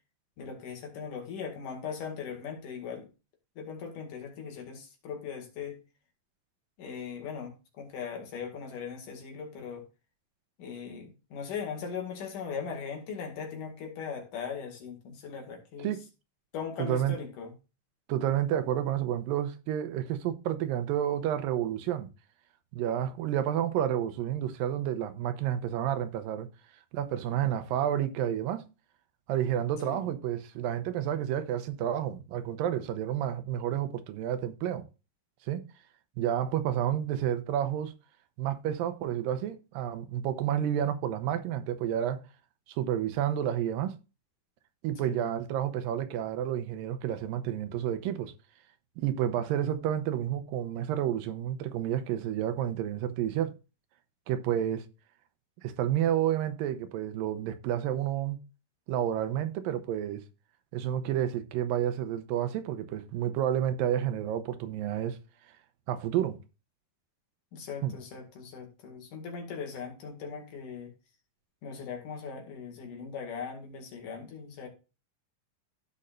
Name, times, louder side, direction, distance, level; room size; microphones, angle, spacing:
voice 1, 0.4-3.1 3.6-5.8 6.8-9.8 10.6-15.9 16.5-17.5 29.8-30.0 45.0-45.2 67.5-70.9 71.6-74.7, left 6 dB, 65° left, 3.5 m, -39 dB
voice 2, 16.8-17.1 18.1-22.1 22.7-26.5 26.9-28.7 29.3-34.8 35.5-35.6 36.2-37.9 38.4-42.2 42.8-43.9 44.8-48.3 49.0-53.5 54.3-54.9 55.6-58.4 58.9-60.2 60.7-65.2 65.9-66.4 67.8-67.9, right 10 dB, 85° right, 2.5 m, -30 dB
15.5 x 5.5 x 2.5 m
omnidirectional pair, 4.0 m